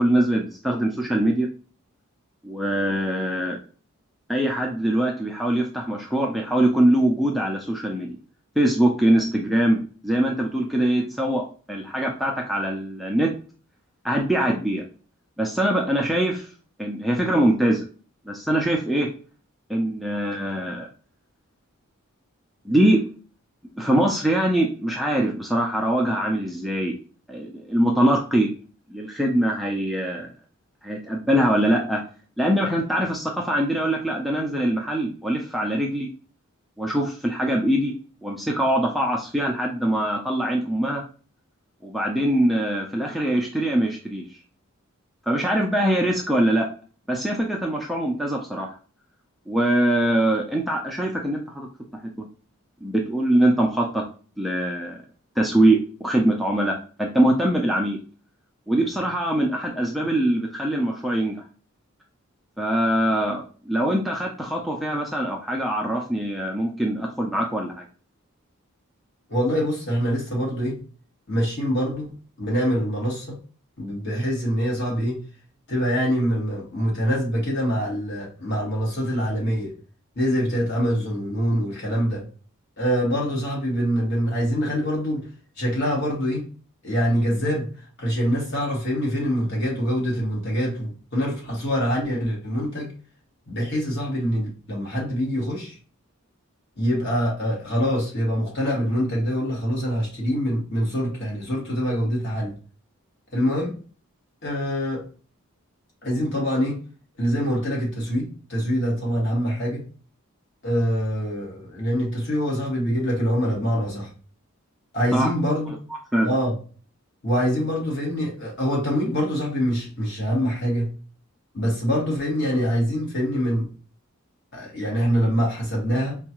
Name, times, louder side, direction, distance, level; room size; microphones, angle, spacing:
voice 1, 0.0-1.5 2.4-3.6 4.3-8.2 8.6-13.3 14.0-14.8 15.4-16.5 16.8-17.8 18.3-19.1 19.7-20.9 22.7-23.0 23.8-26.9 27.3-28.5 28.9-30.3 30.8-32.0 32.4-36.1 36.8-37.9 38.2-41.0 41.8-44.2 45.3-46.7 47.1-48.8 49.5-51.7 52.2-52.3 52.8-54.0 54.4-55.0 55.4-58.0 58.7-61.4 62.6-67.8 115.1-115.3 115.9-116.3, right 1 dB, ahead, 0.4 m, -23 dB
voice 2, 69.3-70.8 71.3-72.1 72.4-73.4 73.8-75.2 75.7-79.7 80.1-82.2 82.8-85.2 85.6-86.5 86.8-87.7 88.0-92.9 93.5-95.8 96.8-102.5 103.3-103.7 104.4-105.0 106.0-106.8 107.2-109.8 110.6-114.1 114.9-115.7 116.2-116.5 117.2-120.9 121.5-123.7 124.5-126.2, equal, 50° left, 1.6 m, -24 dB
4.4 x 2.3 x 2.9 m
head